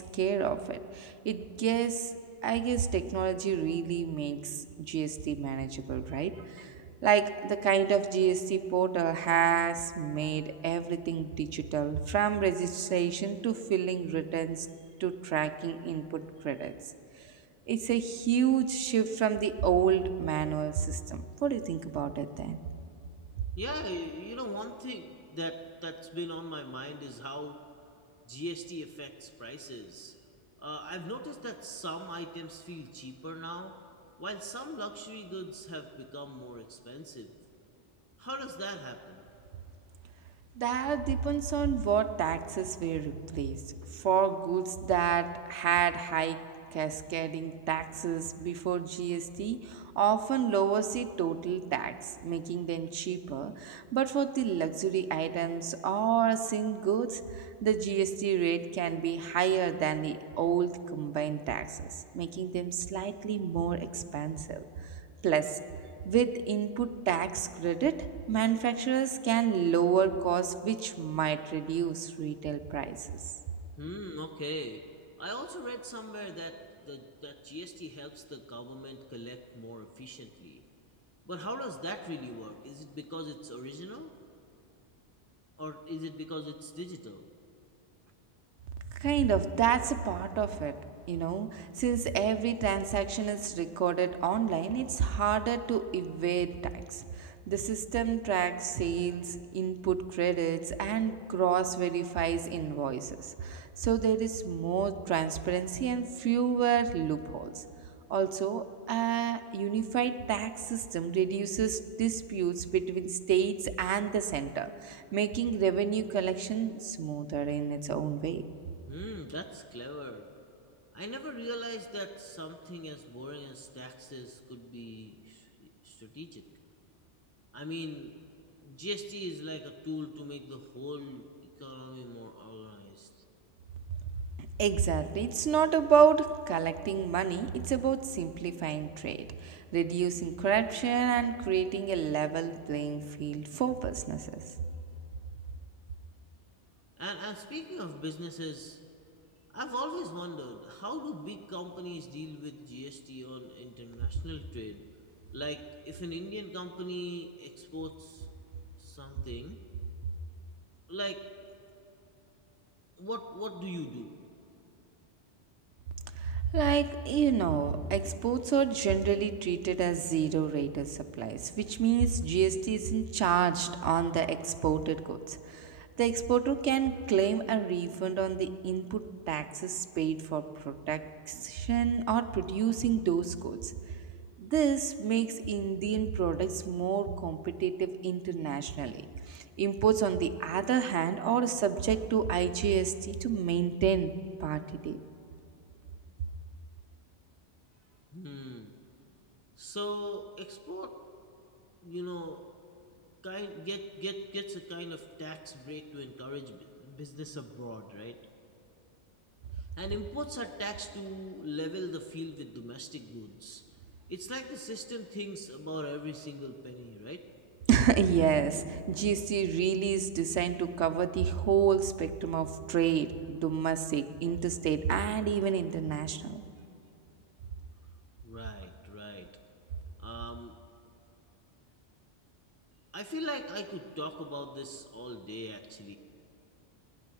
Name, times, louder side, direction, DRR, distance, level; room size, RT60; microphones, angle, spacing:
voice 1, 0.0-2.1 2.4-6.7 7.0-14.7 15.0-16.7 17.7-22.6 40.6-43.6 43.9-46.4 46.7-61.8 62.1-64.6 65.2-65.5 66.0-73.0 89.0-90.8 91.1-107.6 108.1-118.4 134.6-144.4 159.2-159.3 166.1-183.7 184.4-189.0 189.3-194.1 194.4-195.0 217.7-226.4, right 8 dB, 75° right, 11 dB, 0.9 m, -29 dB
voice 2, 6.1-6.4 23.6-27.6 28.3-30.1 30.6-33.7 34.2-37.3 38.2-39.2 73.8-74.8 75.2-76.6 76.8-80.6 81.3-84.1 85.6-87.3 118.9-120.3 120.9-126.4 127.5-128.1 128.6-131.3 131.6-133.1 147.0-148.8 149.5-154.8 155.3-158.3 158.8-159.6 160.9-161.2 163.0-164.2 198.1-198.7 199.6-200.9 201.8-202.4 203.2-208.2 209.6-213.6 214.1-217.2 228.2-229.3 230.0-230.5 232.9-235.9, equal, 25° left, 5 dB, 0.3 m, -40 dB
19.0 x 10.5 x 6.1 m, 3.0 s
omnidirectional pair, 1.2 m